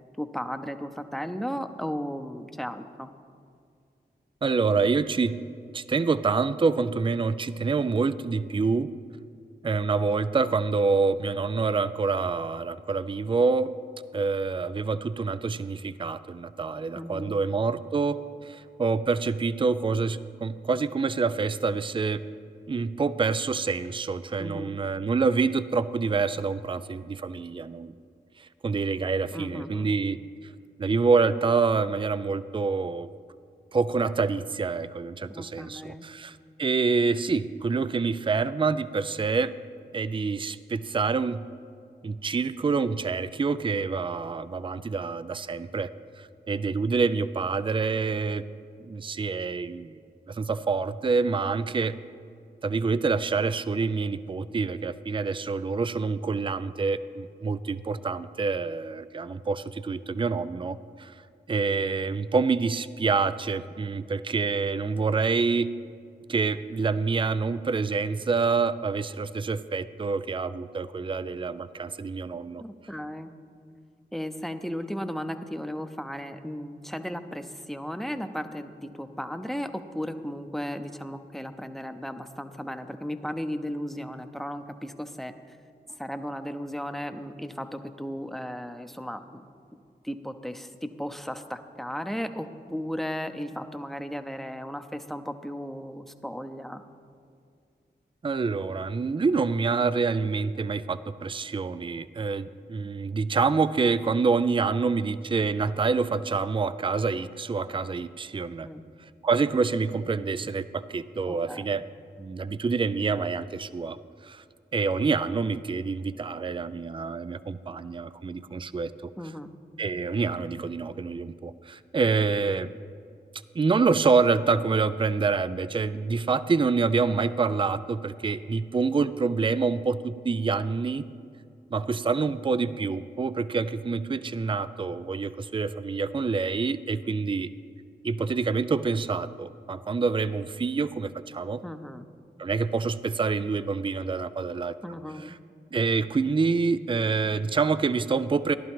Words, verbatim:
tuo padre, tuo fratello o c'è altro? Allora, io ci ci tengo tanto, quantomeno ci tenevo molto di più, ehm, una volta quando mio nonno era ancora era ancora vivo, ehm, aveva tutto un altro significato il Natale. Da Mh-mh. quando è morto ho percepito cose s com quasi come se la festa avesse un po' perso senso, cioè non Mh-mh. non la vedo troppo diversa da un pranzo di di famiglia, non con dei regali alla Mh, fine. mh, mh. Quindi la vivo in realtà in maniera molto poco natalizia, ecco, in un certo senso. Okay. E sì, quello che mi ferma di per sé è di spezzare un un circolo, un cerchio che va va avanti da da sempre e deludere mio padre, mhmm, sì, è abbastanza forte, ma anche, tra virgolette, "lasciare soli" i miei nipoti, perché alla fine adesso loro sono un collante m molto importante, eh, che hanno un po' sostituito mio nonno. Ehm, un po' mi dispiace, mhmm, perché non vorrei che la mia non presenza avesse lo stesso effetto che ha avuto quella della mancanza di mio nonno. Okay. E senti, l'ultima domanda che ti volevo fare, mhmm, c'è della pressione da parte di tuo padre oppure comunque diciamo che la prenderebbe abbastanza bene? Perché mi parli di delusione, però non capisco se sarebbe una delusione, mhmm, il fatto che tu, ehm, insomma, mhmm, ti potess ti possa staccare oppure il fatto magari di avere una festa un po' più spoglia. Allora, lui non mi ha realmente mai fatto pressioni. Ehm, mhmm, diciamo che quando ogni anno mi dice: "Natale lo facciamo a casa X o a casa Y", Mh, quasi come se mi comprendesse nel pacchetto. Alla okay. fine, mhmm, l'abitudine è mia, ma è anche sua. E ogni anno mi chiede di invitare la mia la mia compagna, come di consueto. Mh-mh. E ogni anno dico di no, che non glielo può. Ehm, non lo so in realtà come lo prenderebbe, cioè difatti non ne abbiamo mai parlato perché mi pongo il problema un po' tutti gli anni, ma quest'anno un po' di più, proprio perché anche come tu hai accennato voglio costruire famiglia con lei e quindi ipoteticamente ho pensato: "Ma quando avremo un figlio come facciamo?" Mh-mh. Non è che posso spezzare in due il bambino da una parte all'altra. Mh-mh. E quindi, ehm, diciamo che mi sto un po' pre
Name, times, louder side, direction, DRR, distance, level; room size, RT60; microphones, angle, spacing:
voice 1, 0.2-3.1 16.9-17.4 24.4-24.7 29.3-29.9 35.3-36.0 72.6-73.3 74.1-85.3 85.9-89.4 90.0-96.8 108.6-108.8 111.3-111.7 119.2-119.5 141.6-142.1 144.8-145.4, equal, ahead, 8 dB, 0.8 m, -35 dB
voice 2, 4.4-5.4 5.7-8.9 9.6-13.7 14.1-22.2 22.7-27.9 28.4-30.5 30.8-33.1 33.7-39.5 39.9-41.4 42.0-45.9 46.2-48.4 48.8-50.0 50.3-51.9 52.6-61.2 61.5-65.7 66.3-72.6 98.2-108.7 109.0-111.8 112.2-114.0 114.2-114.4 114.7-119.1 119.8-122.7 123.5-131.0 131.7-137.5 138.0-141.6 142.4-144.7 145.2-145.4 145.7-148.6, right 4 dB, 30° right, 15 dB, 0.4 m, -27 dB
15.5 x 11.0 x 3.7 m, 2.2 s
cardioid pair, 45°, 18 cm